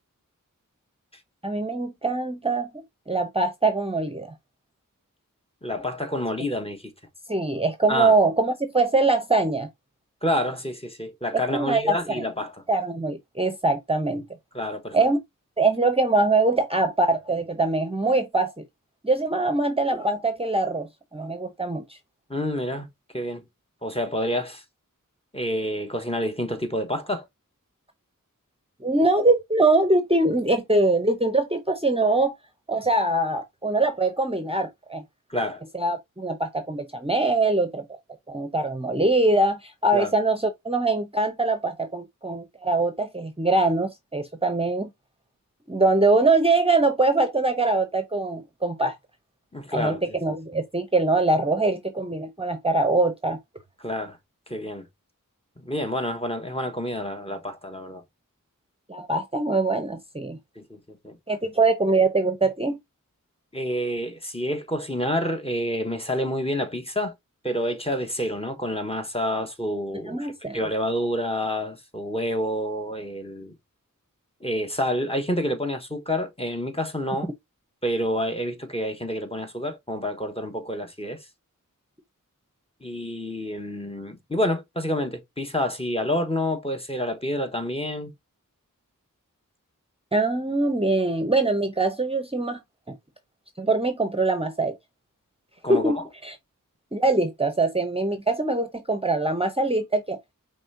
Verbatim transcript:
A mí me encanta la pasta con molida. La pasta con molida, me dijiste. Sí, es Ah, como, como si fuese lasaña. claro, sí, sí, sí. La Es carne como una molida y la lasaña, pasta. carne molida. Exactamente. Claro, Es, perfecto. es lo que más me gusta, aparte de que también es muy fácil. Yo soy más amante de la pasta que el arroz. A mí me gusta mucho. Mm, mira, qué bien. O sea, ¿podrías eh, cocinar distintos tipos de pasta? No, di- no distin- este, distintos tipos, sino, o sea, uno la puede combinar, pues, que Claro, sea una pasta con bechamel, otra pasta con carne molida. A veces a claro. nosotros nos encanta la pasta con, con caraotas, que es granos. Eso también, donde uno llega, no puede faltar una caraota con, con pasta. Hay Claro, gente sí, que sí, no, sí. sí, que no, el arroz es el que combina con las caraotas. Claro, qué bien. Bien, bueno, es buena, es buena comida la, la pasta, la verdad. La pasta es muy buena, sí. Sí, sí, sí, sí. ¿Qué tipo de comida te gusta a ti? Eh, si es cocinar, eh, me sale muy bien la pizza, pero hecha de cero, ¿no? Con la masa, Una su masa. respectiva levadura, su huevo, el, eh, sal. Hay gente que le pone azúcar, en mi caso no, pero he he visto que hay gente que le pone azúcar, como para cortar un poco de la acidez. Y, mm, y bueno, básicamente, pizza así al horno, puede ser a la piedra también. Ah, bien. Bueno, en mi caso yo soy más, por mí compro la masa hecha. ¿Cómo, cómo? Ya lista, o sea, si en mi, en mi caso me gusta es comprar la masa lista, que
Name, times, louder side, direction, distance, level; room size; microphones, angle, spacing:
voice 1, 1.4-4.3 7.3-9.7 11.3-12.0 12.7-14.3 14.9-15.2 15.6-18.5 19.0-22.0 28.8-32.3 32.7-35.0 35.7-37.9 38.3-44.9 45.7-49.0 49.7-53.4 58.9-60.4 61.3-62.8 70.1-70.6 90.1-92.6 92.9-93.0 93.6-94.8 95.7-96.3 96.9-100.2, right 2 dB, 15° right, 0.7 m, -23 dB
voice 2, 5.6-6.9 7.9-8.1 10.2-12.6 14.5-15.1 22.3-22.9 23.1-23.4 23.8-24.6 25.3-27.3 35.3-35.6 39.9-40.1 49.5-50.3 53.8-54.2 54.5-54.9 55.6-58.0 60.6-61.2 63.5-67.1 67.4-73.5 74.4-77.3 77.8-81.3 82.8-88.1 95.6-96.0, equal, 15° left, 1.2 m, -28 dB
5.3 x 3.3 x 2.6 m
wide cardioid pair, 45°, 33 cm